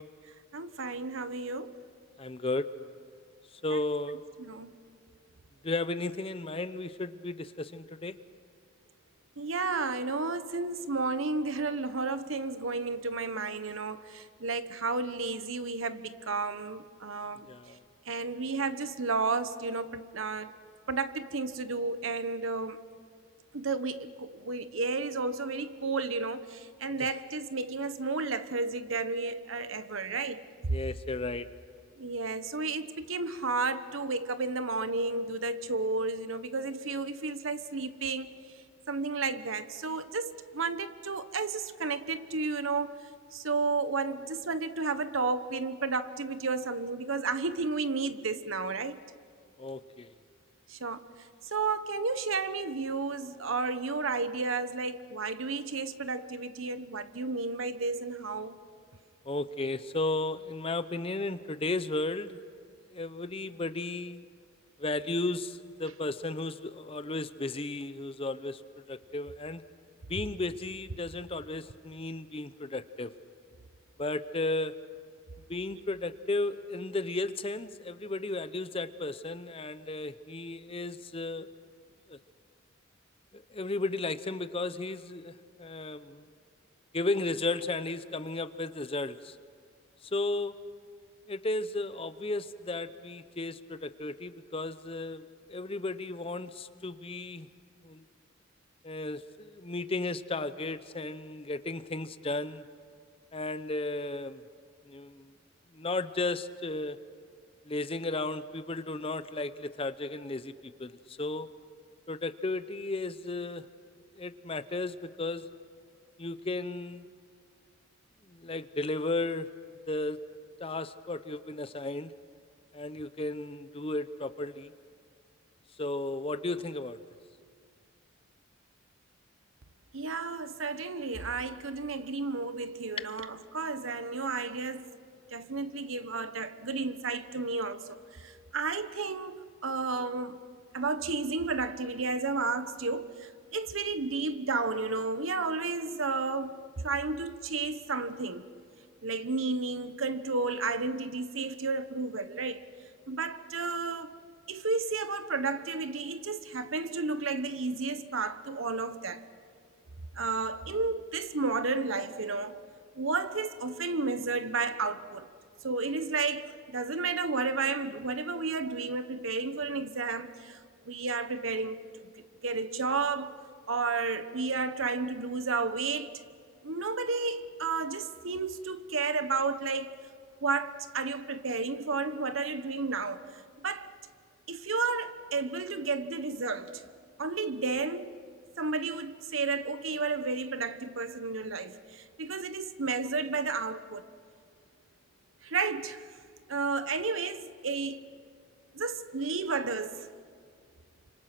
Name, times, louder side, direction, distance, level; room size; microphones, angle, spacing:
voice 1, 0.5-1.8 3.7-3.8 4.4-4.7 9.4-17.5 18.1-20.5 20.9-22.8 23.5-30.8 32.0-38.3 38.9-42.9 43.3-49.0 50.7-51.0 51.4-58.6 129.9-134.9 135.3-140.4 140.7-148.5 149.0-152.7 153.1-154.2 154.5-159.2 160.2-162.6 163.0-165.3 165.6-170.6 170.8-172.1 172.4-173.3 173.7-176.1 176.6-179.9 180.4-183.3 183.6-183.9 184.5-186.8 187.2-188.2 188.6-194.0 195.4-196.0 196.5-198.0 198.7-200.1, right 4 dB, 90° right, 1.1 m, -32 dB
voice 2, 2.2-2.7 3.5-4.2 5.6-8.1 17.5-17.8 27.0-27.1 30.7-31.5 49.6-50.1 59.2-62.4 62.9-64.3 64.8-69.6 70.1-73.1 74.0-74.7 75.5-81.5 82.1-82.2 83.3-85.3 85.6-86.3 86.9-89.4 90.1-90.6 91.3-97.5 97.8-98.0 98.8-102.6 103.3-104.4 104.9-105.3 105.7-107.0 107.7-111.5 112.1-113.6 114.2-115.5 116.2-117.1 118.3-119.5 119.9-120.2 120.6-122.1 122.7-124.7 125.8-127.0 133.0-133.1, left 2 dB, 30° left, 0.8 m, -34 dB
29.5 x 26.5 x 6.1 m
head